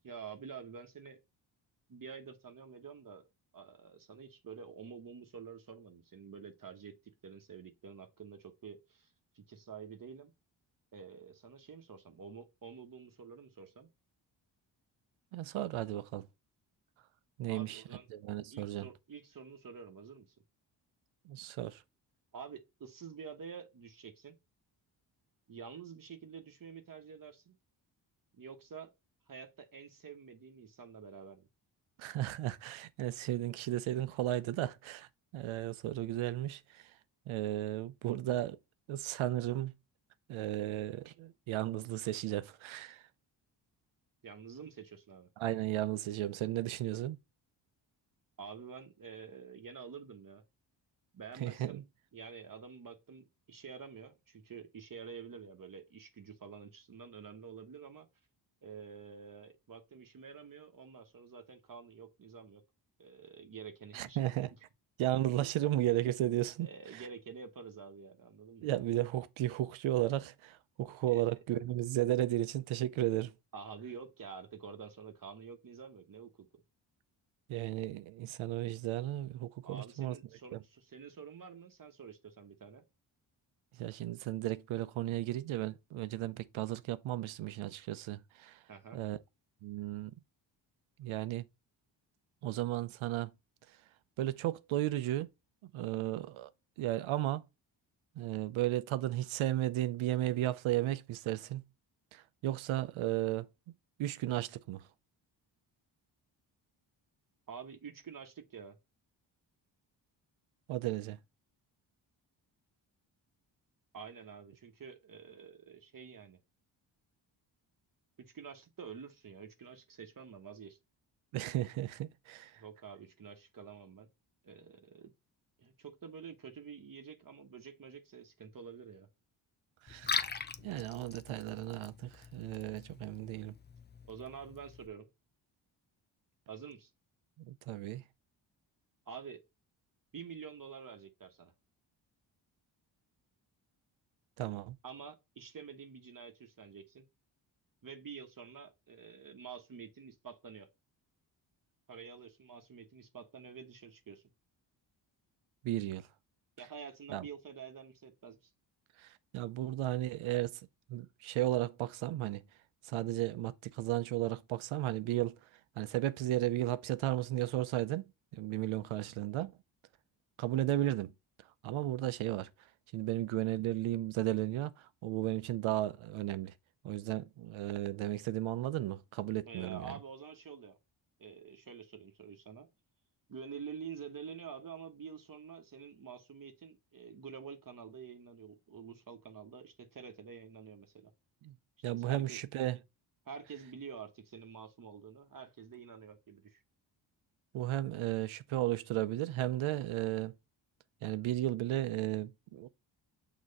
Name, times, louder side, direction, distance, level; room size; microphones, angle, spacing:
voice 1, 0.0-1.2 1.9-3.3 3.5-10.3 10.9-13.9 17.5-18.1 18.5-20.3 22.3-24.4 25.5-27.6 28.4-28.9 29.3-31.5 44.2-45.3 48.4-50.4 51.1-51.8 52.1-58.1 58.6-62.6 63.0-64.2 66.6-68.7 71.1-71.3 73.5-76.5 79.6-82.8 88.7-89.0 107.5-108.8 113.9-116.4 118.2-120.8 122.6-124.1 124.4-125.1 125.6-129.1 134.1-135.1 136.5-136.9 139.1-139.4 140.1-141.5 144.8-147.1 147.8-150.7 151.9-154.2 156.6-158.5 179.5-180.8 181.2-182.7 183.3-191.1 191.9-192.4 193.2-196.6, right 6 dB, 45° right, 1.2 m, -48 dB
voice 2, 15.3-16.3 17.4-17.8 18.1-18.9 21.2-21.8 32.0-36.9 37.3-38.6 38.9-39.7 40.3-43.0 45.4-47.2 51.4-51.8 63.9-64.5 65.0-66.7 66.9-67.1 68.6-73.3 77.5-80.2 80.5-80.6 83.7-88.6 88.9-89.2 89.6-90.1 91.0-91.5 92.4-93.3 94.2-95.3 95.6-96.5 96.8-97.4 98.2-101.6 102.1-103.5 104.0-104.9 110.7-111.2 121.3-122.6 129.8-130.2 130.6-133.5 137.4-138.0 144.4-144.8 155.6-156.1 157.1-157.3 159.0-160.6 160.9-162.4 162.8-165.4 165.8-168.1 168.3-169.5 170.4-171.1 171.6-172.5 172.9-176.5 176.8-180.0 191.4-191.5 191.8-192.8 197.5-200.3 201.0-202.7, right 14 dB, 80° right, 0.7 m, -34 dB
Liquid, 129.9-134.9, left 5 dB, 20° left, 0.7 m, -41 dB
6.3 x 3.1 x 5.2 m
cardioid pair, 60°, 47 cm